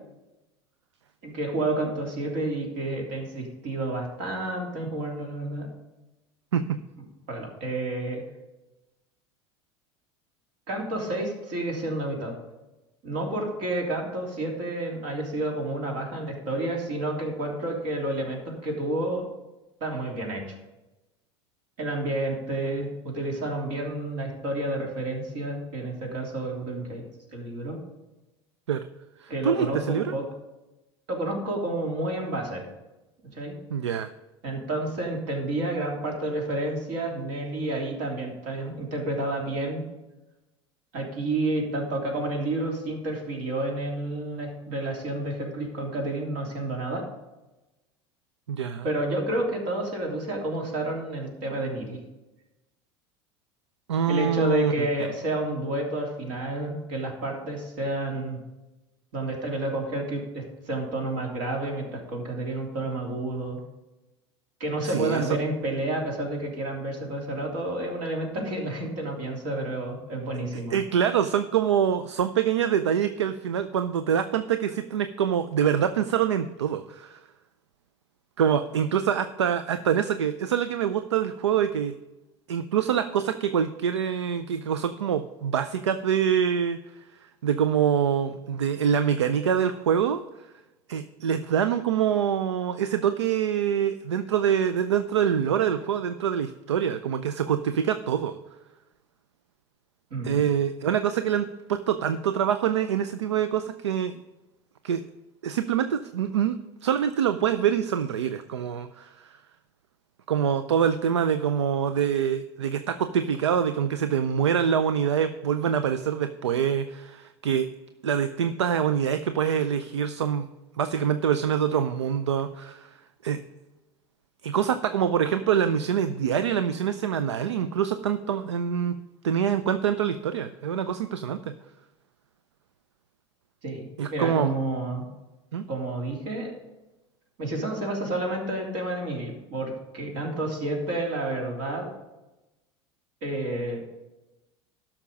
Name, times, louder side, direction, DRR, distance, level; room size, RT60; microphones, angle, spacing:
voice 1, 1.2-5.7 7.3-8.2 10.7-12.3 13.0-19.2 19.8-20.6 21.8-27.0 27.3-27.8 29.3-30.2 31.1-32.6 33.2-33.5 34.4-39.9 40.9-47.0 48.8-52.0 54.1-58.4 59.1-63.6 64.6-70.8 100.1-100.3 133.6-135.1 135.7-136.5 137.4-141.9 143.2-143.8, right 1 dB, 60° right, 0 dB, 3.1 m, -30 dB
voice 2, 29.2-30.1 33.7-34.1 48.5-48.9 53.9-54.9 64.8-65.3 70.5-77.2 78.4-82.0 82.5-86.8 87.2-90.2 90.9-98.4 100.2-104.2 104.8-105.0 105.4-109.4 110.3-117.7 118.0-120.5 120.8-122.9 123.2-123.4 124.4-128.9 129.2-131.5 134.0-134.5 135.5-135.6, right 8 dB, 85° right, 11 dB, 0.5 m, -25 dB
12.5 x 5.9 x 5.3 m, 1.0 s
hypercardioid pair, 75°, 14 cm